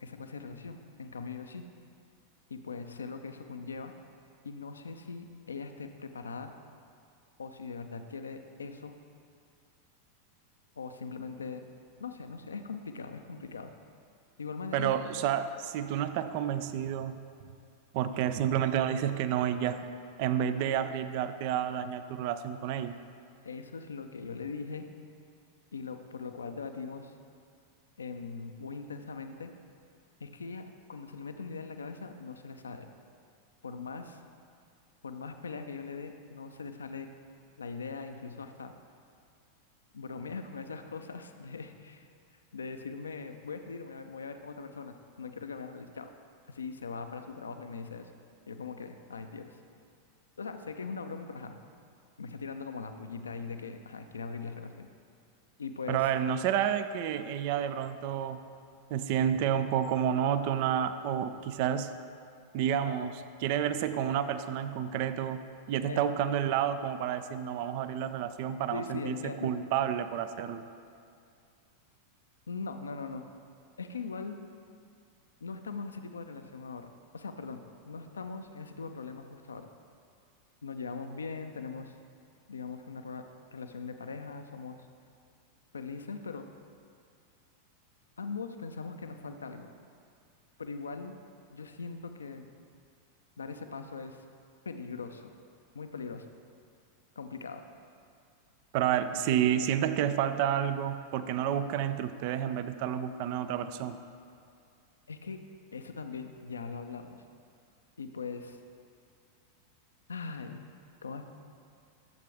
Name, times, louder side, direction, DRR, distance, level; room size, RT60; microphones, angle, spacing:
voice 1, 0.0-1.6 2.5-3.9 4.4-6.5 7.4-8.9 10.8-11.7 12.0-13.7 14.4-14.9 23.4-24.9 25.7-27.1 28.0-29.5 30.2-32.9 33.6-34.2 35.0-37.1 37.6-38.7 39.9-42.1 42.5-46.1 46.5-48.1 48.5-49.6 50.4-51.6 52.2-54.9 55.6-56.0 62.8-63.1 65.9-66.3 68.7-69.5 72.5-73.2 73.8-74.4 75.4-79.7 80.6-81.9 82.5-84.9 85.7-86.5 88.2-89.7 90.6-91.1 91.5-92.5 93.4-94.2 94.6-95.3 95.7-96.3 97.2-97.6 105.1-105.4 105.7-107.2 108.0-108.6 110.1-110.7 111.0-111.3, left 4 dB, 75° left, 7 dB, 0.6 m, -41 dB
voice 2, 14.7-17.2 17.9-19.8 20.2-23.0 55.9-58.4 58.9-61.9 62.5-63.1 63.4-65.4 65.7-70.6 98.7-104.0, right 9 dB, 45° right, 11 dB, 0.4 m, -30 dB
12.0 x 7.6 x 3.4 m, 2.4 s
figure-of-eight pair, 90°, 0 cm